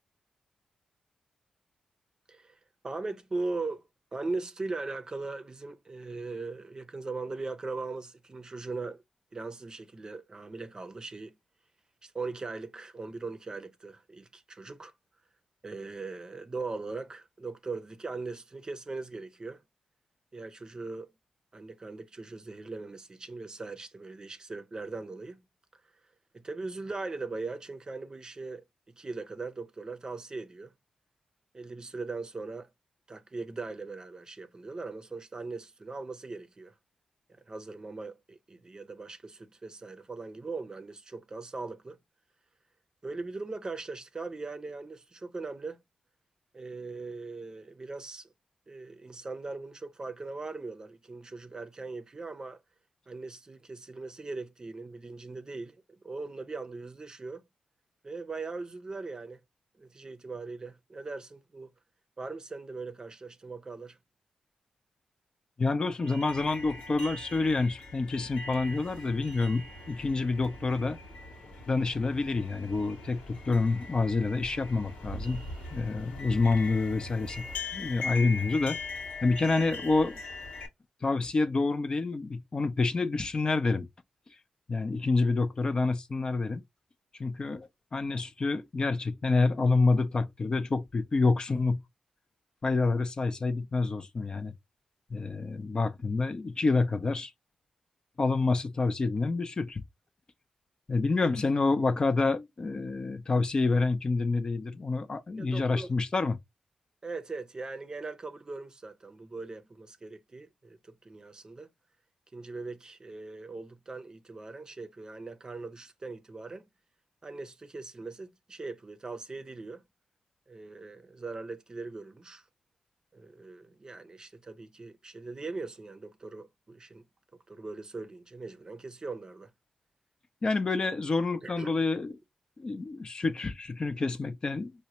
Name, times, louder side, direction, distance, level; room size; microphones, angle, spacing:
voice 1, 2.3-9.0 9.3-11.4 12.0-14.9 15.6-19.6 20.3-21.1 21.5-25.4 26.3-30.7 31.5-32.7 33.1-36.8 37.3-42.0 43.0-45.8 46.5-48.3 48.7-52.6 53.1-57.4 58.0-59.4 59.8-61.7 62.2-64.0 105.4-105.9 107.0-111.7 112.3-116.7 117.2-119.8 120.5-122.5 123.1-127.1 127.5-129.5 131.4-131.7, right 3 dB, 40° right, 0.6 m, -40 dB
voice 2, 65.6-71.0 71.7-75.4 75.7-77.4 77.7-78.8 79.2-80.2 81.0-83.9 84.7-86.6 87.2-91.8 92.6-94.5 95.1-97.3 98.2-99.8 100.9-106.4 130.4-132.1 132.6-134.7, left 3 dB, 40° left, 0.5 m, -28 dB
sound 1, 66.0-80.7, left 2 dB, 90° left, 1.1 m, -41 dB
4.7 x 2.2 x 2.8 m
supercardioid pair, 45°, 2 cm